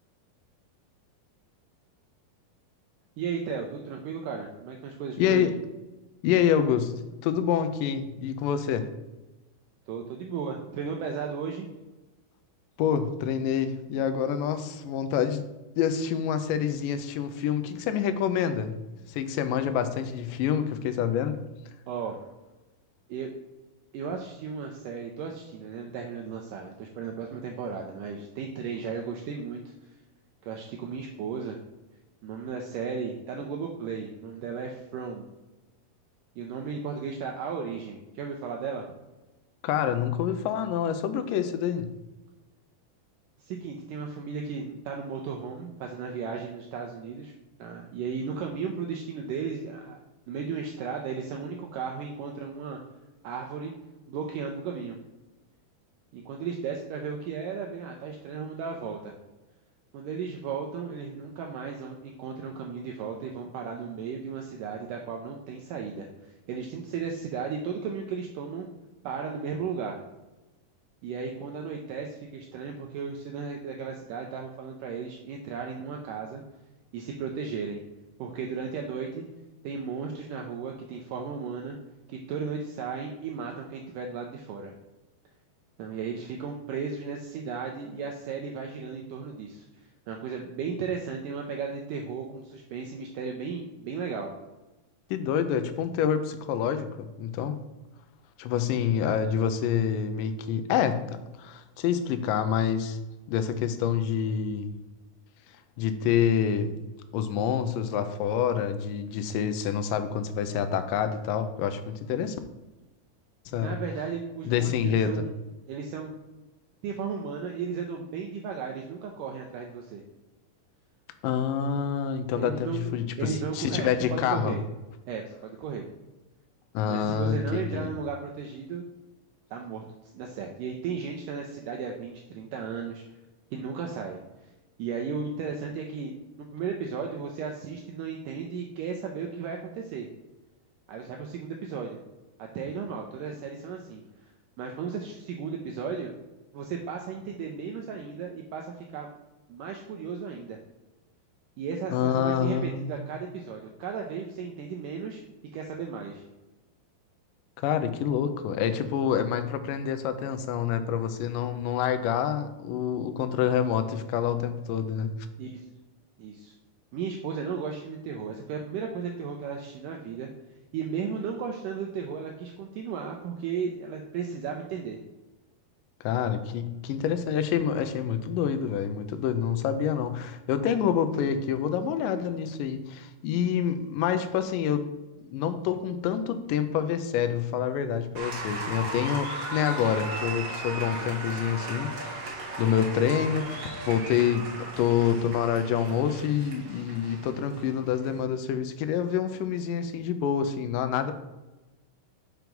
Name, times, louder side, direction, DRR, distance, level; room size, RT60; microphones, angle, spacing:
voice 1, 3.2-5.5 9.9-11.7 21.9-22.2 23.1-23.3 23.9-29.9 30.4-31.6 32.2-35.3 36.4-38.9 43.5-47.3 47.6-52.8 53.2-53.7 54.1-55.0 56.1-59.2 59.9-68.7 69.0-70.0 71.0-76.4 76.9-77.8 78.2-79.2 79.6-81.8 82.1-84.7 85.8-89.7 90.1-94.3 113.5-115.3 115.7-116.2 116.8-120.0 122.3-124.6 125.1-125.9 126.9-128.9 129.5-133.0 133.5-134.5 134.8-140.1 140.9-142.0 142.4-144.0 144.6-146.1 146.5-149.1 149.5-150.6 151.6-155.2 155.5-156.2 165.4-165.7 166.2-166.6 166.9-170.3 170.7-175.0, right 6 dB, 85° right, 1 dB, 1.9 m, -35 dB
voice 2, 5.2-5.6 6.2-8.9 12.8-15.4 15.8-18.8 19.1-21.4 39.6-42.0 95.1-97.6 98.4-103.0 103.3-104.7 105.8-106.7 107.1-112.4 113.5-113.7 114.5-115.2 121.2-124.6 126.7-127.9 151.9-153.0 157.6-165.1 176.0-184.9 185.3-201.1, left 8 dB, 85° left, 9 dB, 1.9 m, -27 dB
Applause, 188.2-198.2, right 2 dB, 55° right, 1.5 m, -37 dB
6.1 x 4.6 x 5.3 m, 1.1 s
omnidirectional pair, 4.5 m